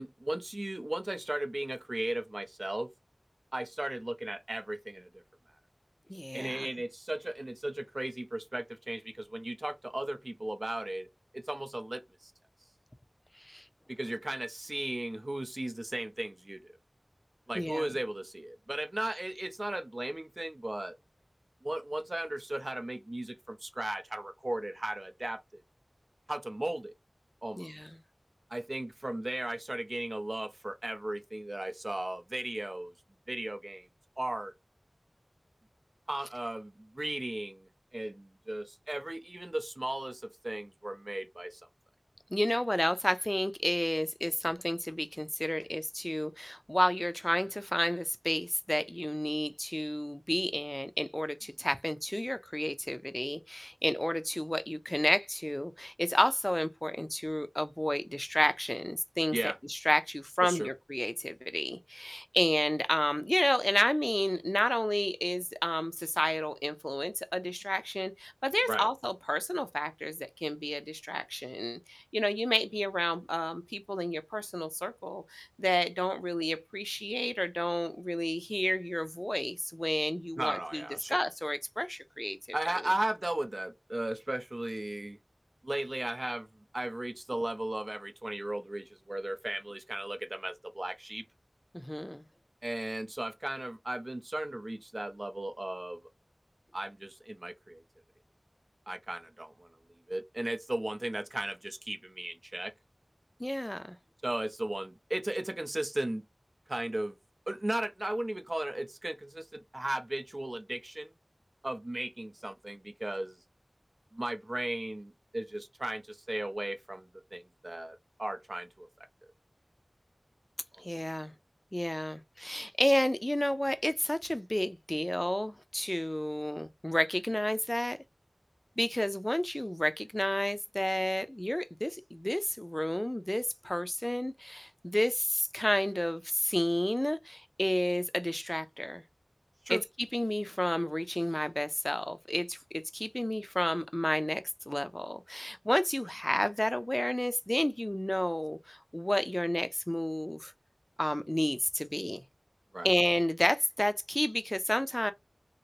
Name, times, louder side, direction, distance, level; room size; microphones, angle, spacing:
voice 1, 0.0-2.9 3.5-5.2 6.3-11.1 11.3-12.3 13.9-16.7 17.5-20.9 21.6-25.6 26.3-26.9 27.4-27.7 28.5-32.9 33.3-33.9 34.2-34.5 36.1-41.6 59.3-59.6 60.4-60.7 68.7-68.9 80.4-81.2 82.5-85.2 85.6-86.5 86.7-91.2 92.6-96.0 96.7-97.8 98.9-99.7 100.1-102.7 104.2-106.2 106.7-107.2 107.5-111.1 111.6-113.4 114.1-118.9 120.7-120.8 139.7-139.8 152.7-152.9, right 1 dB, 50° right, 0.5 m, -36 dB
voice 2, 6.1-6.7 13.5-13.6 17.5-17.9 27.6-27.9 42.3-80.8 81.1-82.4 91.7-92.2 103.4-104.0 120.8-121.3 121.7-128.0 128.8-139.0 139.7-139.8 140.1-150.5 151.0-152.2 152.8-155.1, left 1 dB, 20° left, 0.5 m, -31 dB
2.9 x 2.8 x 2.9 m
wide cardioid pair, 45°, 0 cm